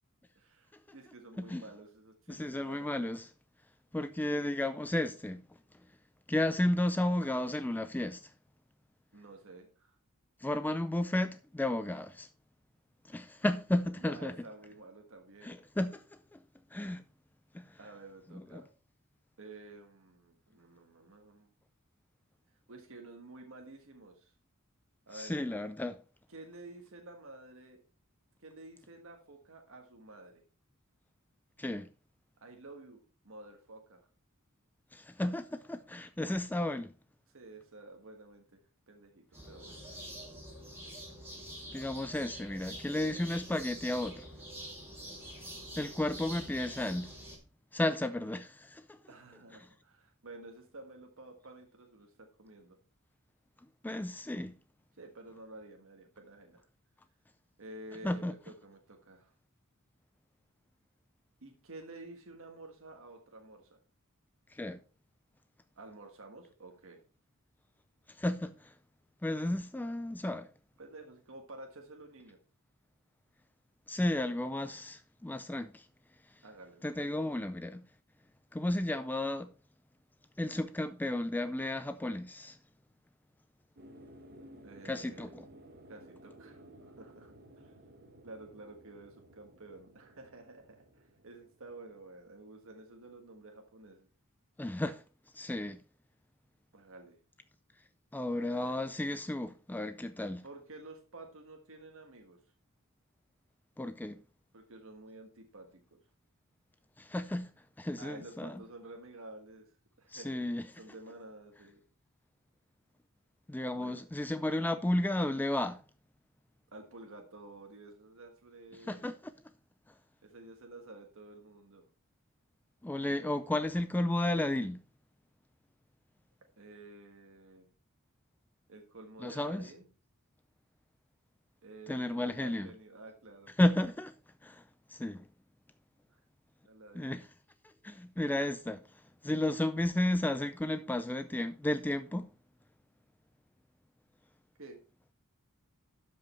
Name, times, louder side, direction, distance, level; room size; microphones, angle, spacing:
voice 1, 0.3-3.0 9.1-10.0 14.0-15.6 17.8-18.6 19.4-21.5 22.7-24.3 25.1-25.4 26.3-27.8 28.4-30.4 32.4-34.1 37.3-38.6 38.9-39.8 45.8-46.3 49.1-52.8 55.0-56.7 57.6-59.3 61.4-63.8 65.7-67.0 70.8-72.4 76.4-77.1 84.6-85.3 85.9-87.7 88.2-94.1 96.7-97.2 98.3-98.8 100.4-102.4 104.5-106.0 108.0-109.7 110.0-110.4 110.8-111.8 113.7-114.0 116.7-119.0 120.2-121.8 126.6-127.7 128.7-129.9 131.6-133.5 136.1-136.2 136.6-137.2 144.6-144.8, right 2 dB, 70° right, 1.5 m, -51 dB
voice 2, 2.3-3.3 3.9-5.4 6.3-8.3 10.4-12.3 13.1-14.3 15.4-16.0 16.3-16.4 16.7-17.0 17.5-17.8 18.3-18.6 25.1-26.0 31.6-31.9 34.9-36.9 41.7-44.3 45.8-47.1 47.7-49.0 53.8-54.5 58.0-58.3 64.5-64.8 68.2-68.7 69.2-70.5 73.9-75.9 76.8-77.8 78.5-79.5 80.4-82.6 84.8-85.4 94.6-95.0 95.3-95.8 98.1-100.4 103.8-104.2 107.0-107.5 107.8-108.6 110.1-110.6 113.5-115.8 118.9-119.3 122.8-124.8 129.2-129.7 131.9-132.7 133.6-134.1 134.4-134.6 134.9-135.2 136.9-137.3 137.8-138.8 139.2-142.3, left 1 dB, 10° left, 0.4 m, -33 dB
sound 1, 39.3-47.4, right 1 dB, 10° right, 3.8 m, -46 dB
sound 2, 83.8-93.0 93.3-93.4, right 1 dB, 45° right, 1.4 m, -56 dB
12.0 x 5.4 x 4.4 m
head